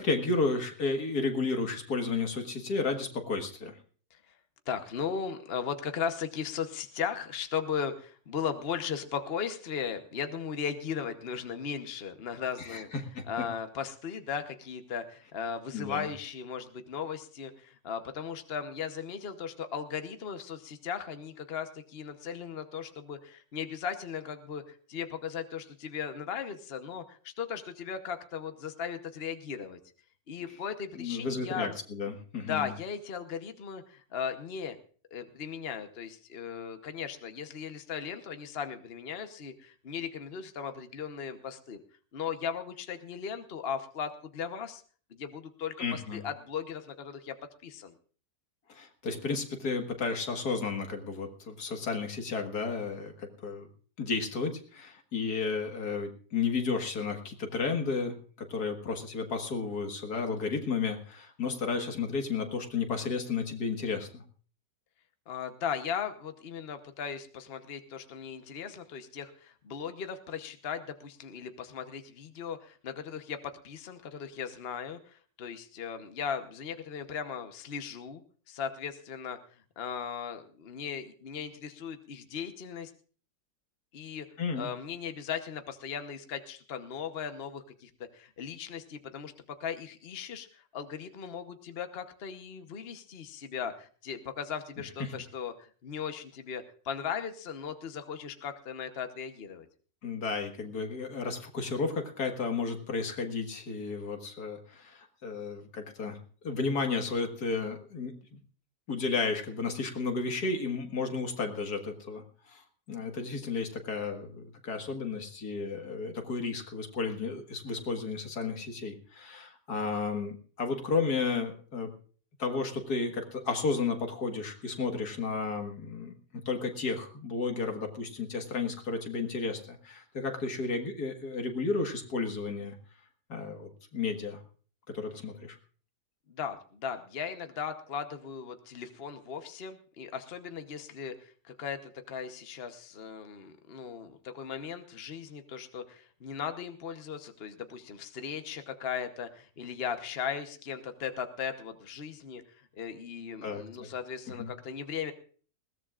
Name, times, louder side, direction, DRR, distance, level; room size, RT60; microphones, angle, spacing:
voice 1, 0.0-3.8 12.6-13.3 15.7-16.1 30.9-32.7 45.8-46.2 48.7-53.7 54.0-64.2 84.4-84.7 95.0-95.1 100.0-106.2 106.4-108.4 108.9-121.9 122.4-132.8 133.3-134.4 134.9-135.6 153.4-153.9 154.4-154.5, left 4 dB, 85° left, 4 dB, 2.2 m, -33 dB
voice 2, 4.7-12.9 13.3-29.8 30.3-31.8 32.5-34.8 35.1-41.8 42.1-44.8 45.1-47.4 47.6-47.9 65.3-78.2 78.5-82.9 83.9-84.3 84.6-89.3 89.6-99.7 136.3-155.1, left 7 dB, 45° left, 8 dB, 1.1 m, -37 dB
20.5 x 16.5 x 2.4 m, 0.43 s
omnidirectional pair, 1.6 m